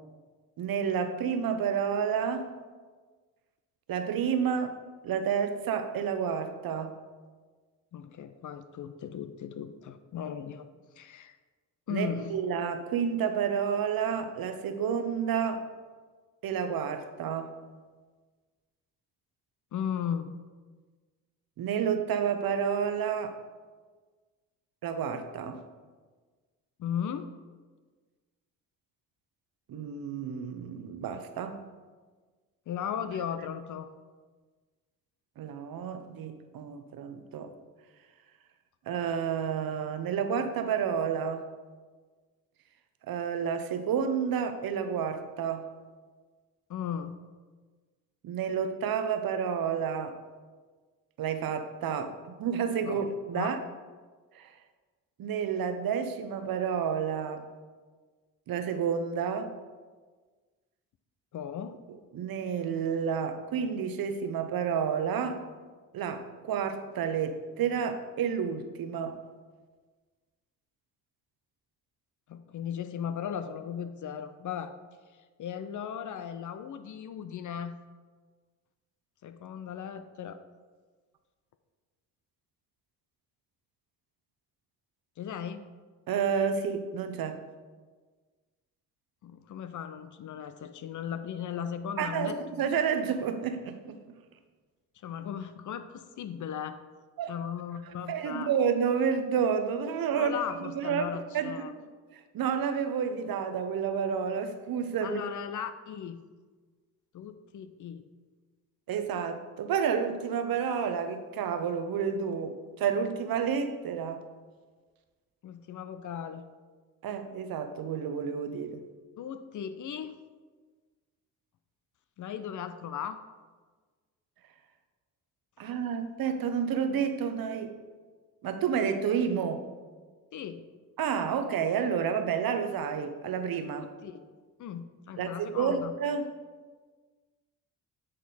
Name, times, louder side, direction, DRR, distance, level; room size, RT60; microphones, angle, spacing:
voice 1, 0.6-2.5 3.9-4.8 5.0-6.9 11.9-15.7 16.4-17.5 21.6-23.4 24.8-25.6 29.7-31.6 35.4-37.5 38.9-41.5 43.1-45.7 48.2-50.2 51.2-53.6 54.3-54.5 55.2-57.5 58.5-59.5 61.9-65.4 65.9-69.2 86.1-87.4 92.0-94.0 97.2-97.3 97.9-101.0 101.3-101.9 102.1-105.2 108.9-114.2 117.0-118.8 125.6-127.7 128.4-129.6 131.0-133.9 135.2-136.3, right 7 dB, 50° right, 8 dB, 0.8 m, -30 dB
voice 2, 7.9-10.7 11.0-11.4 11.9-12.3 19.7-20.3 26.8-27.3 32.7-33.9 46.7-47.1 52.8-53.1 53.3-53.5 61.3-61.8 72.3-74.7 75.4-77.8 79.2-80.4 85.2-85.7 89.2-92.6 95.0-96.8 97.3-98.5 100.1-101.7 105.0-106.2 107.1-108.0 115.4-116.4 119.2-120.2 122.2-123.2 130.3-130.6 133.8-134.3 134.6-135.9, left 8 dB, 40° left, 11 dB, 0.5 m, -37 dB
8.2 x 3.7 x 4.2 m, 1.4 s
hypercardioid pair, 45°, 46 cm